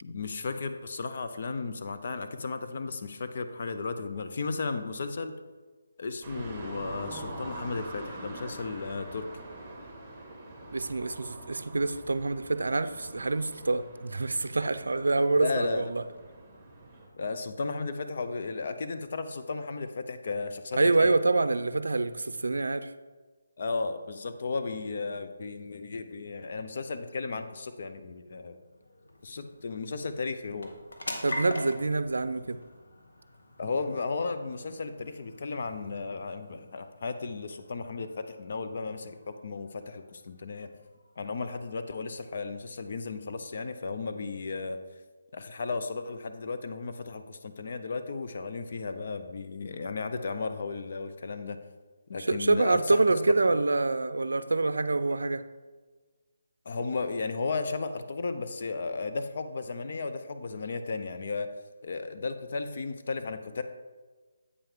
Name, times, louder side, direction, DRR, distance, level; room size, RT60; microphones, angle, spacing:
voice 1, 0.0-5.3 6.0-9.3 15.4-15.9 17.2-21.2 23.6-28.6 29.2-30.7 33.6-39.2 39.4-40.7 41.2-44.8 45.3-51.6 52.1-53.0 53.5-53.6 56.7-61.5 61.8-63.6, left 4 dB, 50° left, 8 dB, 0.6 m, -34 dB
sound 1, 6.2-17.1, right 1 dB, 10° right, 1.7 m, -44 dB
voice 2, 10.7-16.0 20.7-22.9 31.2-32.6 52.3-55.4, right 3 dB, 85° right, 13 dB, 0.4 m, -26 dB
sound 2, 27.9-42.5, left 1 dB, 80° left, 1.2 m, -45 dB
8.1 x 5.6 x 3.6 m, 1.4 s
hypercardioid pair, 160°, 0 cm